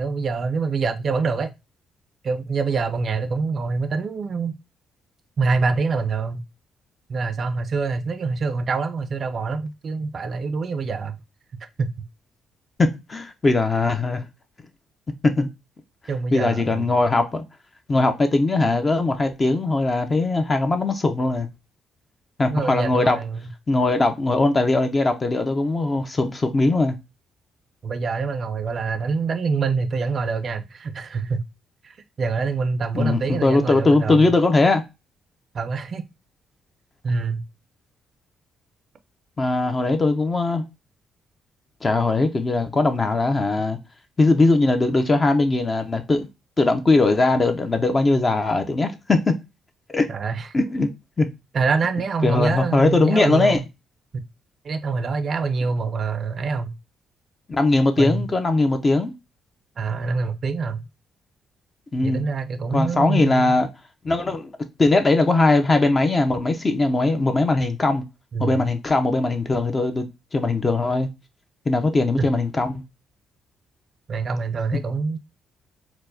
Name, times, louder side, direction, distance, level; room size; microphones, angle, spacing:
voice 1, 0.0-1.5 2.2-4.5 5.4-6.4 7.1-11.1 11.8-11.9 16.1-16.9 22.5-23.5 27.8-31.4 31.8-34.3 35.5-36.1 37.0-37.4 50.1-50.5 51.5-53.6 54.6-56.7 58.0-58.3 59.8-60.8 62.0-63.6 68.3-68.6 72.2-72.3 74.1-75.2, right 4 dB, 50° right, 0.4 m, -25 dB
voice 2, 12.8-14.3 15.2-15.5 16.3-17.4 17.9-21.5 22.4-23.2 23.7-27.0 32.9-34.8 39.4-40.6 41.8-43.8 44.2-46.3 46.6-49.4 49.9-50.1 50.5-50.9 51.2-51.3 52.2-53.6 57.5-59.1 61.9-62.2 62.7-63.7 64.0-64.5 64.8-68.0 68.4-70.1 70.3-71.1 71.7-72.8, left 2 dB, 30° left, 0.5 m, -20 dB
4.3 x 2.1 x 2.5 m
cardioid pair, 90°, 0 cm